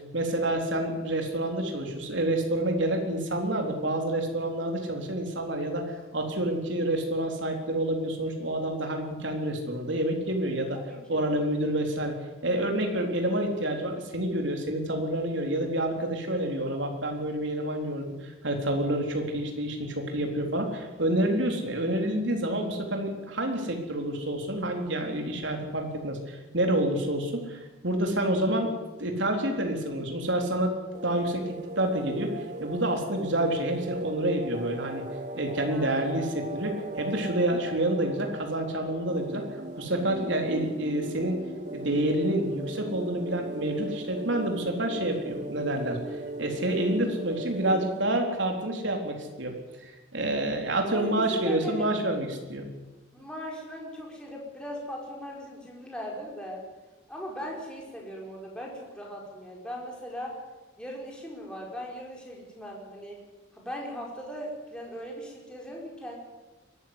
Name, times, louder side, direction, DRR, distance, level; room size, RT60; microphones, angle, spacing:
voice 1, 0.1-10.8 11.1-12.1 12.4-28.7 29.0-30.8 31.0-31.5 31.8-32.3 32.6-35.0 35.3-39.4 39.8-41.4 41.7-46.0 46.4-49.5 49.8-52.7, right 1 dB, 70° right, 3 dB, 3.9 m, -28 dB
voice 2, 10.7-11.2 35.7-36.2 50.9-51.9 53.1-56.6 57.1-60.4 60.8-63.2 63.5-66.1, equal, 5° left, -2 dB, 4.9 m, -39 dB
sound 1, 30.9-48.0, right 2 dB, 40° right, 1.4 m, -38 dB
22.5 x 13.5 x 9.8 m, 1.2 s
head